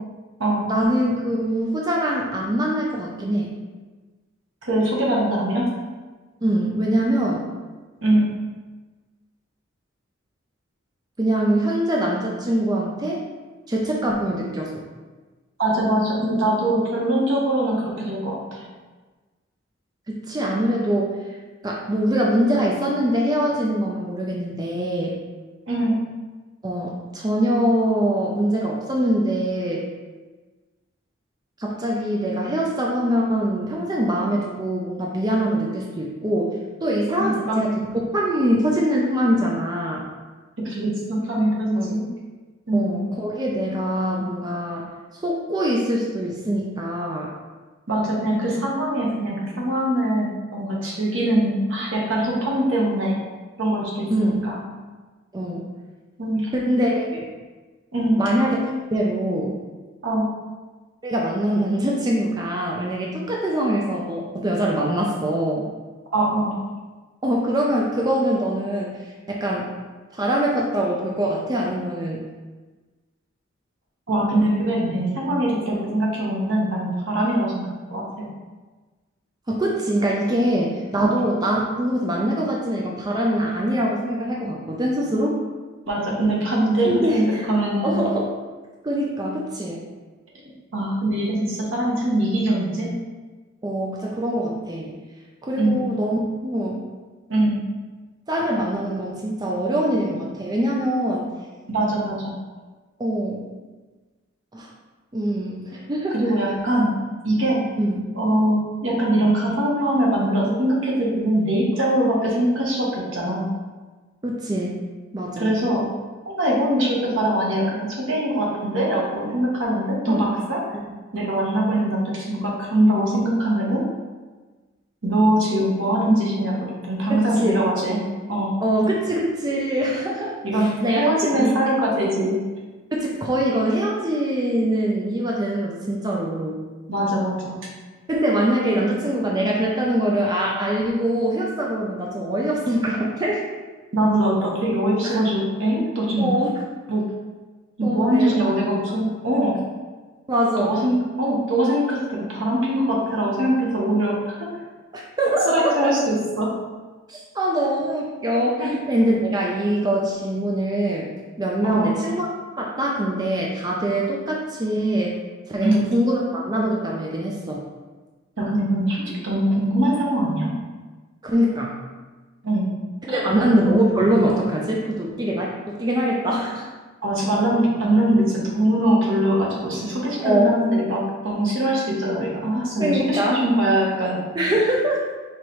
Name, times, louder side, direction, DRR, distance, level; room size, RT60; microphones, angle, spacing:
voice 1, 0.7-3.5 6.4-7.4 11.2-13.2 13.7-14.8 20.1-21.1 21.6-25.1 26.6-29.8 31.6-36.5 36.8-37.8 38.1-40.0 41.8-41.9 42.7-44.8 45.2-47.3 54.1-54.4 55.3-55.6 56.5-57.3 58.2-58.7 58.9-59.5 61.0-65.6 67.2-69.0 69.3-69.7 70.1-72.2 79.5-85.4 86.8-87.4 87.8-88.2 88.8-89.8 93.6-94.9 95.4-96.8 98.3-101.3 103.0-103.4 104.5-104.7 105.1-106.1 107.8-108.0 114.2-114.8 115.1-115.5 120.1-120.2 127.1-127.7 128.6-131.0 131.3-131.6 132.9-136.6 138.1-143.4 145.1-145.2 146.2-146.5 147.8-148.5 150.3-150.8 154.9-155.9 157.1-161.1 161.4-162.3 162.6-165.1 165.5-167.6 171.2-171.7 173.1-176.7 180.2-180.5 182.8-183.4 184.4-185.0, right 1 dB, 20° right, -2 dB, 0.4 m, -23 dB
voice 2, 4.6-5.7 8.0-8.3 15.6-18.7 25.7-26.0 37.2-37.6 40.6-42.1 42.7-42.9 47.9-53.2 53.6-54.6 56.2-56.5 57.9-58.2 60.0-60.3 66.1-66.5 74.1-78.3 81.0-81.1 85.9-88.0 90.7-92.9 95.6-95.8 97.3-97.6 101.7-102.4 106.1-106.9 107.2-107.6 108.1-113.5 115.4-115.9 116.3-120.6 121.1-123.8 125.0-126.6 126.8-128.0 128.3-128.5 130.4-132.4 136.9-137.6 143.9-146.3 146.9-147.0 147.8-149.6 150.6-154.5 155.4-156.5 158.6-158.7 161.6-161.9 165.6-165.8 168.4-170.5 172.4-172.7 173.1-173.7 177.0-184.2, right 1 dB, 80° right, -3 dB, 1.1 m, -22 dB
4.7 x 3.0 x 3.0 m, 1.3 s
head